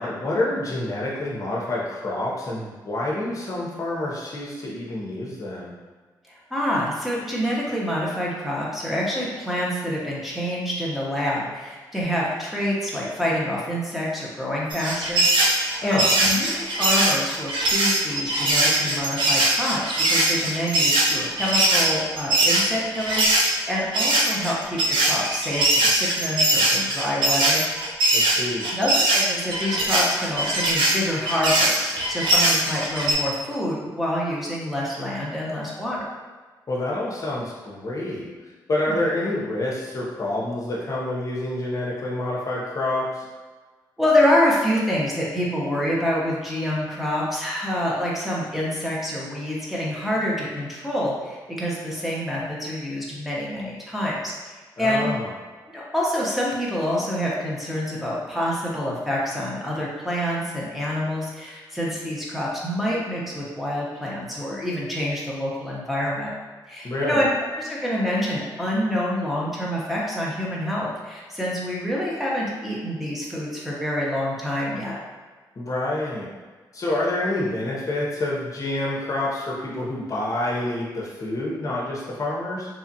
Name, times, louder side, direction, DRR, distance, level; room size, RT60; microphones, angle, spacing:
voice 1, 0.0-5.7 15.8-16.2 28.1-28.7 36.7-38.3 38.7-43.3 54.8-55.3 66.8-67.2 75.6-76.3 76.7-82.7, left 1 dB, 45° left, -4 dB, 0.6 m, -27 dB
voice 2, 6.3-27.6 28.0-28.4 28.7-36.0 38.9-39.0 44.0-55.1 55.7-66.3 66.7-75.0, left 1 dB, ahead, -5 dB, 0.7 m, -27 dB
sound 1, 14.7-23.5 23.9-33.1, right 1 dB, 80° right, 0.6 m, -21 dB
2.8 x 2.3 x 2.7 m, 1.4 s
cardioid pair, 70°, 8 cm